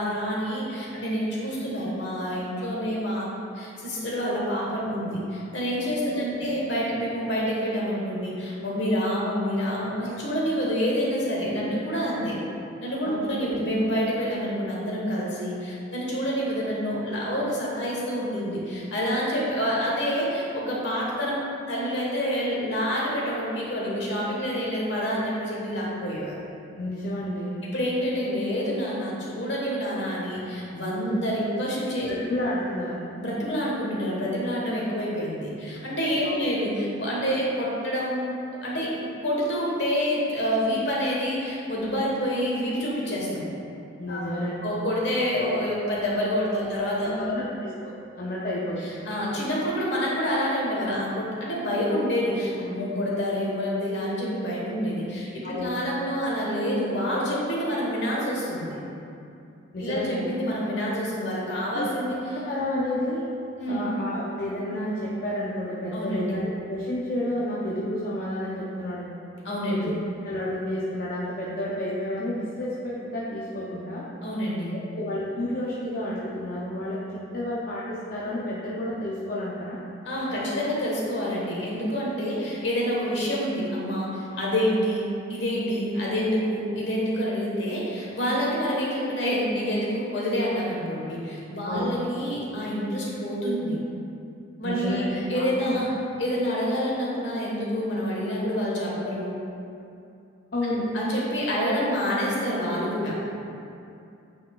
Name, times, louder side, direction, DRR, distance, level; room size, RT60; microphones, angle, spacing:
voice 1, 0.0-3.3 3.5-12.4 12.8-26.4 27.6-32.1 33.2-38.2 38.6-39.0 39.2-43.4 44.1-44.3 44.6-47.3 48.8-58.8 59.8-62.2 63.6-63.9 65.9-66.4 69.4-70.0 74.2-74.8 80.0-93.8 94.6-95.9 96.2-99.4 100.7-103.2, equal, 65° left, -5 dB, 1.3 m, -27 dB
voice 2, 26.8-27.6 32.1-33.0 36.2-36.4 44.0-44.5 47.0-48.8 55.4-55.8 59.7-60.6 61.7-61.9 62.3-63.3 63.7-69.1 69.7-69.9 70.2-74.0 74.9-79.8 91.6-91.9 94.6-95.8 100.5-100.9, left 1 dB, 45° left, -7 dB, 0.6 m, -30 dB
9.2 x 4.3 x 2.3 m, 2.6 s
head